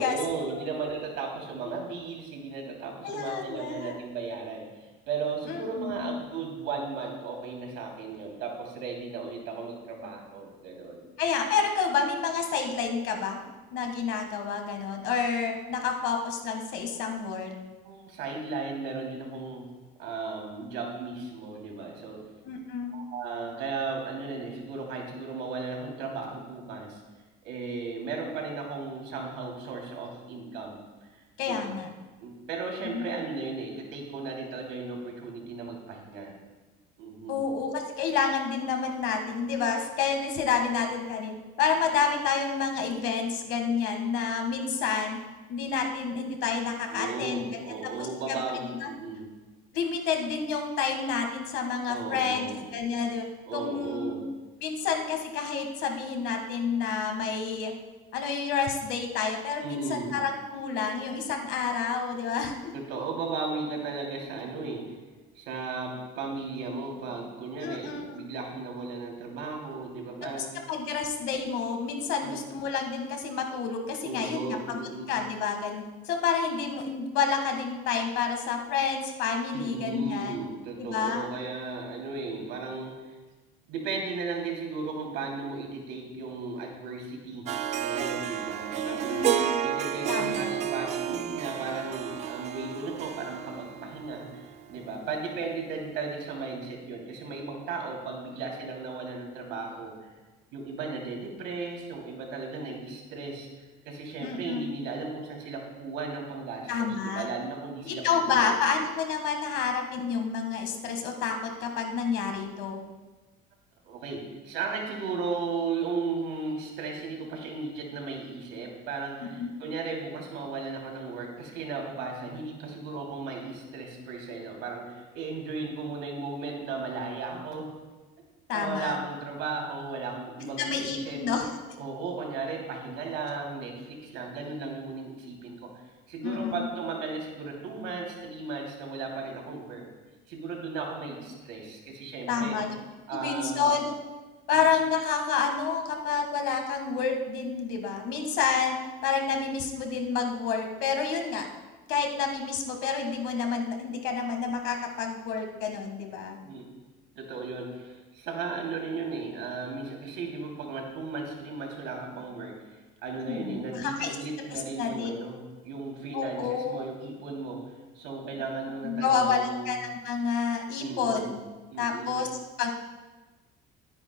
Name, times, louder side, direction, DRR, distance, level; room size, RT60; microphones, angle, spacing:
voice 1, 0.0-11.0 17.8-22.2 22.9-27.0 27.4-31.8 32.2-36.3 37.0-37.4 46.9-49.3 51.9-52.6 53.5-54.2 59.6-60.2 62.7-64.9 65.3-70.6 70.9-71.0 72.2-72.4 74.0-75.2 79.5-83.1 83.7-89.3 89.6-100.1 100.5-103.5 103.8-108.5 113.8-127.7 128.5-131.2 131.8-139.8 140.3-142.6 143.1-143.7 144.5-144.7 156.4-156.6 157.2-162.6 163.0-167.6 167.9-169.8 170.8-171.4 171.7-172.3, right 4 dB, 65° right, 1 dB, 2.9 m, -36 dB
voice 2, 3.0-3.9 5.4-6.3 11.2-13.4 13.7-17.5 22.4-23.0 31.4-31.9 32.8-33.2 37.3-45.2 45.5-47.7 48.0-48.9 49.7-53.3 53.5-54.2 54.6-57.7 58.1-62.7 67.6-68.2 70.3-74.8 75.1-80.4 80.8-81.3 88.8-89.6 90.1-90.5 104.2-104.7 106.7-107.3 107.8-112.8 119.2-119.5 128.5-128.9 130.6-131.5 136.2-136.7 142.3-142.7 143.1-143.9 144.5-151.5 151.9-156.4 163.2-164.1 164.8-165.1 166.1-166.8 168.8-171.4 171.8-172.3 172.6-172.7, left 6 dB, 65° left, 4 dB, 1.6 m, -29 dB
Harp, 87.5-94.6, right 10 dB, 35° right, 0.4 m, -31 dB
22.0 x 9.8 x 2.2 m, 1.2 s
cardioid pair, 170°, 20 cm